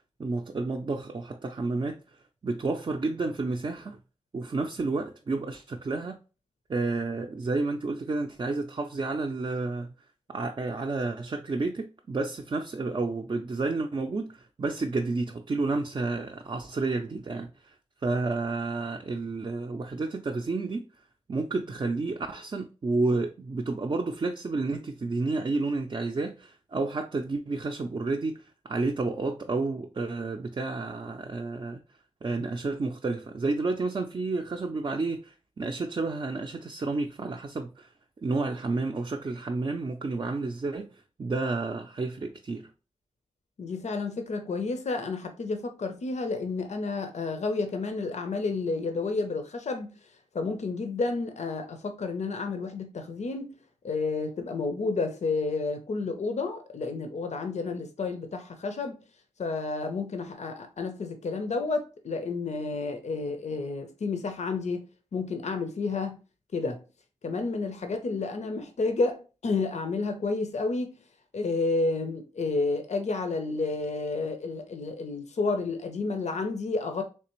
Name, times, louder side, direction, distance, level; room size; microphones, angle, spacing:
voice 1, 0.2-2.0 2.4-4.0 4.3-6.2 6.7-9.9 10.3-17.7 18.0-20.8 21.3-31.8 32.2-37.9 38.2-42.7, right 3 dB, 40° right, 0.4 m, -30 dB
voice 2, 43.6-49.9 50.3-53.6 53.8-59.0 59.4-66.2 66.5-66.8 67.2-71.0 71.3-77.0, left 3 dB, 90° left, 0.5 m, -30 dB
3.3 x 3.3 x 2.9 m
wide cardioid pair, 90°, 11 cm